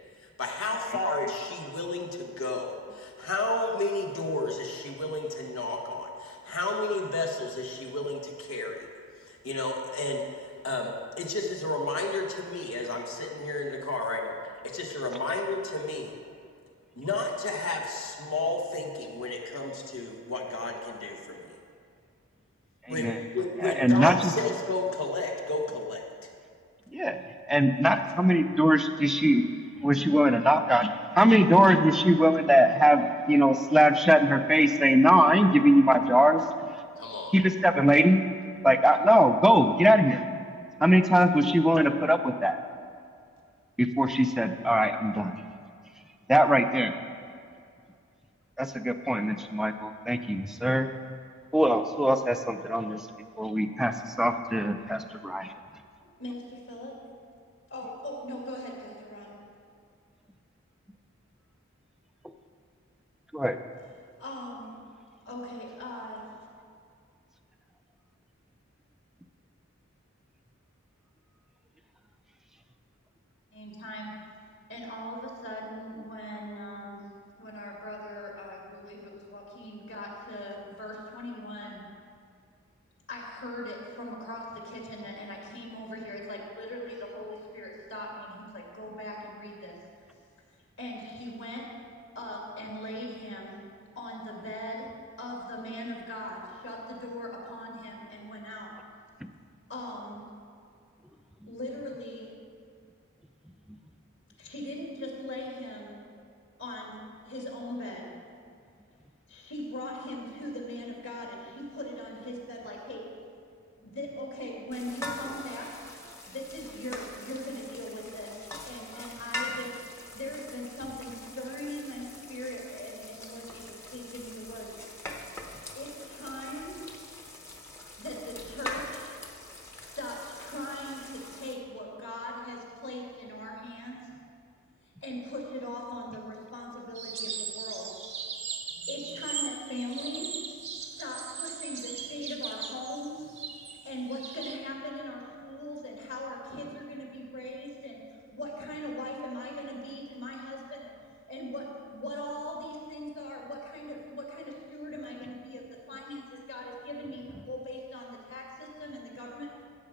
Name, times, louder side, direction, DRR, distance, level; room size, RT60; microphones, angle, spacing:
voice 1, 0.4-8.9 9.3-10.9 11.2-16.1 17.0-21.5 22.9-26.0 37.0-37.3, left 2 dB, 90° left, 2 dB, 1.5 m, -32 dB
voice 2, 22.9-23.2 23.6-24.3 26.9-27.2 27.5-29.5 29.8-36.4 37.3-38.2 38.6-40.2 40.8-42.6 43.8-45.3 46.3-46.9 48.6-50.9 51.5-53.0 53.4-55.5 63.3-63.6, equal, ahead, 7 dB, 0.4 m, -22 dB
voice 3, 56.2-56.9 57.7-59.4 64.2-64.8 65.2-66.5 73.5-74.1 74.7-77.1 77.4-81.9 83.1-89.8 90.8-91.7 92.1-93.6 94.0-94.9 95.2-98.7 99.7-100.3 101.5-102.3 104.4-106.0 106.6-108.1 109.3-113.1 113.8-115.8 116.3-119.8 120.1-124.8 125.7-126.9 128.0-129.2 129.8-134.1 135.0-138.0 138.9-140.5 140.8-143.4 143.6-148.0 148.3-150.9 151.3-159.5, left 1 dB, 60° left, -1 dB, 2.4 m, -40 dB
sound 1, 114.7-131.5, left 2 dB, 15° left, 0.9 m, -43 dB
sound 2, 136.9-144.6, right 7 dB, 30° right, 0.8 m, -38 dB
15.0 x 7.6 x 5.1 m, 2.2 s
head